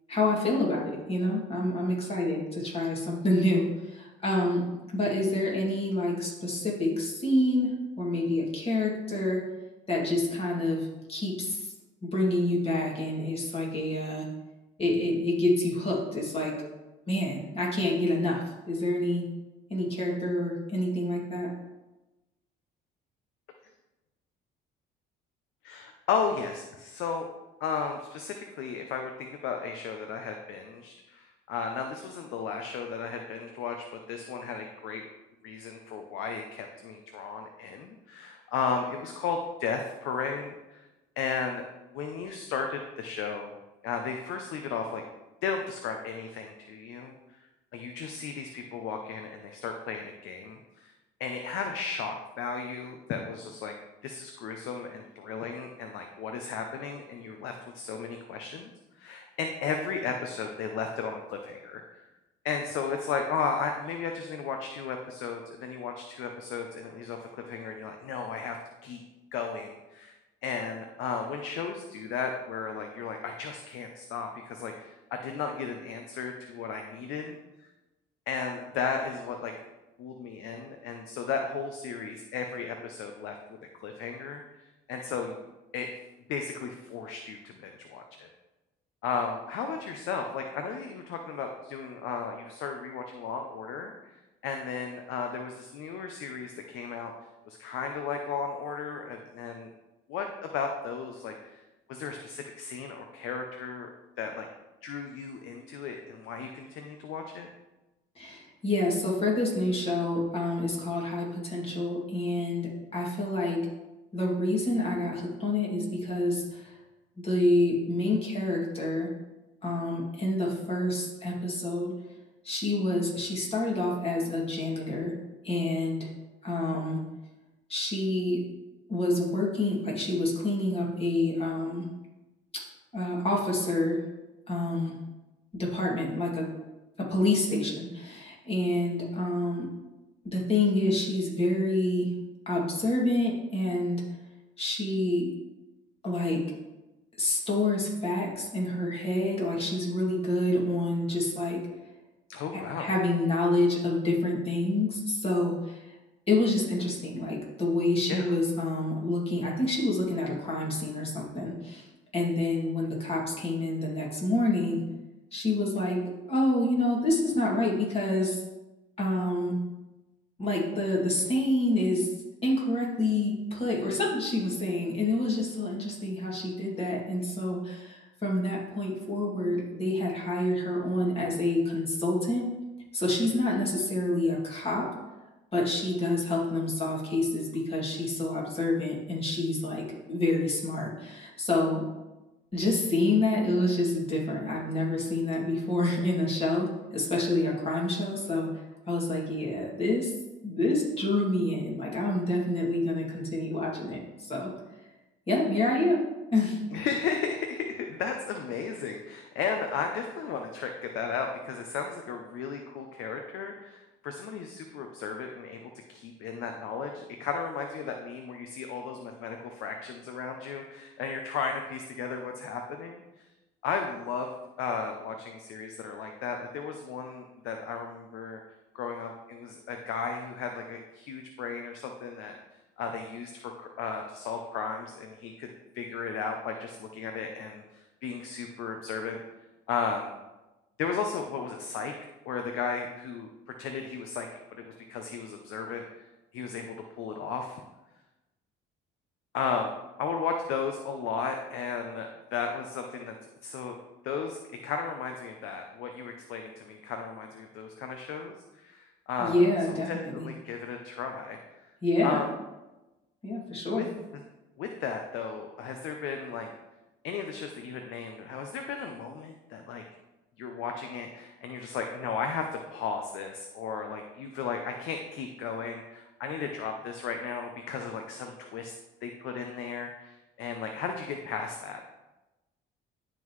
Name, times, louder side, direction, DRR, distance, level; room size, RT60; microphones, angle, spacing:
voice 1, 0.1-9.4 9.9-11.7 12.0-14.3 14.8-16.5 17.1-19.2 19.7-21.5 108.2-113.6 114.1-116.8 117.2-119.1 119.6-121.9 122.4-125.1 125.4-126.1 126.4-127.0 127.7-128.4 128.9-131.9 132.9-134.0 134.5-135.0 135.5-136.5 137.0-139.7 140.2-142.1 142.5-144.0 144.6-145.3 146.0-146.4 147.2-151.6 152.5-156.0 156.3-161.9 162.1-164.8 165.3-166.0 166.3-168.4 169.0-169.6 170.4-172.1 172.4-182.4 182.9-184.9 185.5-191.8 192.5-198.5 198.9-200.1 200.4-204.5 205.3-206.0 206.3-206.6 259.2-260.3 261.8-262.2 263.2-263.8, left 2 dB, 30° left, -3 dB, 2.3 m, -28 dB
voice 2, 25.6-27.3 27.6-35.0 35.4-40.9 41.2-41.6 41.9-43.5 43.8-45.0 45.4-47.1 47.7-50.9 51.2-53.7 54.0-58.7 59.0-62.0 62.4-68.6 68.8-69.0 69.3-70.1 70.4-77.4 78.3-79.5 80.0-83.4 83.8-85.4 85.7-85.9 86.3-88.3 89.0-94.2 94.4-97.1 97.5-99.7 100.1-101.6 101.9-103.9 104.2-104.5 104.8-107.5 152.3-152.9 158.1-158.3 206.7-223.3 223.6-224.3 224.6-228.4 228.7-232.4 232.8-239.2 239.7-240.1 240.8-241.9 242.3-243.3 243.6-245.8 246.3-247.6 249.3-249.7 250.0-253.2 253.4-253.7 254.0-259.4 259.9-261.7 262.0-262.3 263.7-263.9 264.6-266.5 267.0-269.8 270.4-278.7 279.0-281.8, left 6 dB, 80° left, 5 dB, 0.6 m, -35 dB
11.0 x 3.8 x 3.1 m, 1.0 s
supercardioid pair, 75°, 20 cm